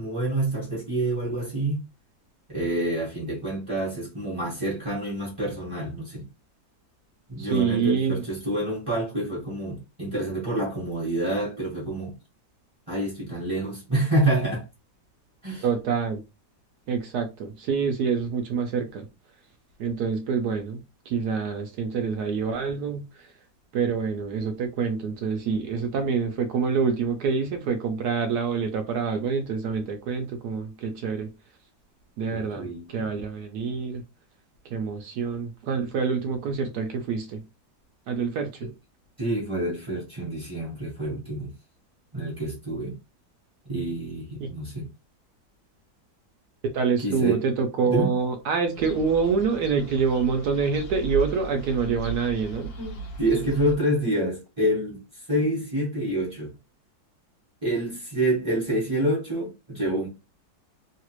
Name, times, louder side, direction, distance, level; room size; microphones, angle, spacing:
voice 1, 0.0-1.9 2.5-6.3 7.3-12.2 12.9-14.6 15.4-15.7 32.3-33.1 38.6-38.7 39.2-41.5 42.1-43.0 43.6-44.9 47.0-47.4 47.8-48.1 52.8-56.5 57.6-60.1, right 1 dB, 20° right, 0.8 m, -27 dB
voice 2, 7.4-8.2 15.6-16.2 16.9-19.1 19.8-20.8 21.1-23.3 23.7-31.3 32.2-34.0 34.6-37.4 38.1-38.7 44.4-44.5 46.7-52.7, right 5 dB, 70° right, 1.0 m, -26 dB
sound 1, 48.7-53.7, right 6 dB, 55° left, 1.3 m, -36 dB
3.2 x 2.4 x 3.0 m
omnidirectional pair, 2.1 m